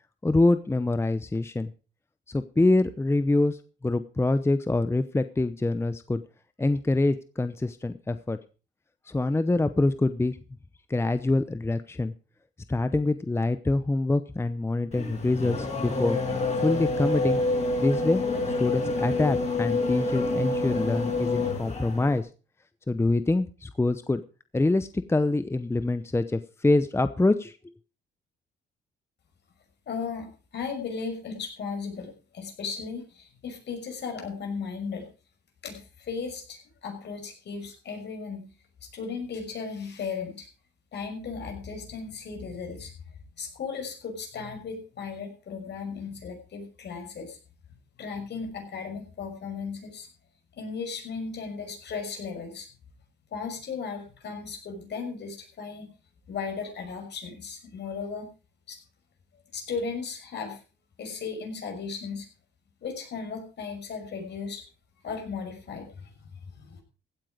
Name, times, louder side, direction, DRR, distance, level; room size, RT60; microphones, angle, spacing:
voice 1, 0.2-1.7 2.3-6.2 6.6-8.4 9.1-10.4 10.9-12.1 12.7-16.2 16.6-17.4 17.8-18.2 18.6-22.3 22.9-24.2 24.5-27.5, left 2 dB, 15° left, 11 dB, 0.8 m, -25 dB
Race car auto racing / Accelerating revving vroom, 14.9-22.2, left 3 dB, 35° left, 6.0 m, -28 dB
voice 2, 29.9-35.1 35.6-38.5 38.9-40.5 40.9-43.0 43.4-47.4 48.0-50.1 50.6-52.7 53.3-55.9 56.3-58.3 58.7-58.8 59.5-60.6 61.0-62.3 62.8-64.6 65.0-66.8, left 5 dB, 60° left, 4 dB, 6.1 m, -36 dB
16.0 x 9.0 x 5.0 m, 0.36 s
cardioid pair, 90°, 20 cm